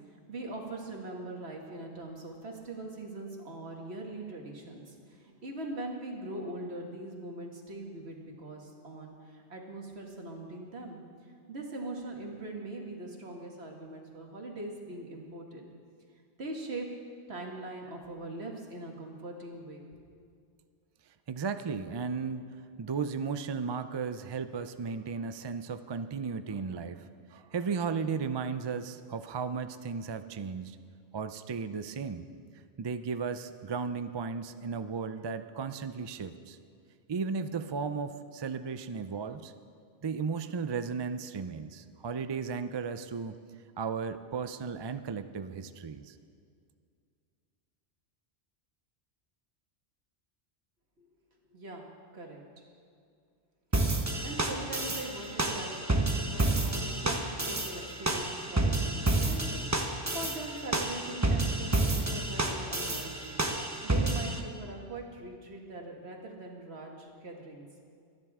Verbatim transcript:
We often remember life in terms of festival seasons or yearly traditions. Even when we grow older, these moments stay vivid because on atmosphere surrounding them. This emotional imprint may be the strongest arguments for holidays being important. They shape timeline of our lives in a comforting way. Exactly, and those emotional markers help us maintain a sense of continuity in life. Every holiday reminds us of how much things have changed or stayed the same. They give us grounding points in a world that constantly shifts. Even if the form of celebration evolves, the emotional resonance remains. Holidays anchor us to our personal and collective histories. Yeah, correct. And sometimes I wonder like what people experience holidays. For them, celebrations tend to feel personal and personal. They remind me for a quiet retreat that- rather than large gatherings.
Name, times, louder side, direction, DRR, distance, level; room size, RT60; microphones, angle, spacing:
voice 1, 0.1-11.0 11.5-15.6 16.4-16.9 17.3-20.0 51.0-51.1 51.5-51.9 52.1-52.4 54.2-67.7, right 2 dB, 70° right, 0 dB, 2.1 m, -42 dB
voice 2, 21.3-22.5 22.8-30.8 31.1-32.3 32.8-36.6 37.1-39.5 40.0-43.4 43.8-46.1, right 5 dB, 45° right, 10 dB, 0.3 m, -35 dB
sound 1, 53.7-64.4, right 2 dB, 15° right, 0.9 m, -30 dB
25.0 x 10.5 x 3.6 m, 2.2 s
omnidirectional pair, 1.1 m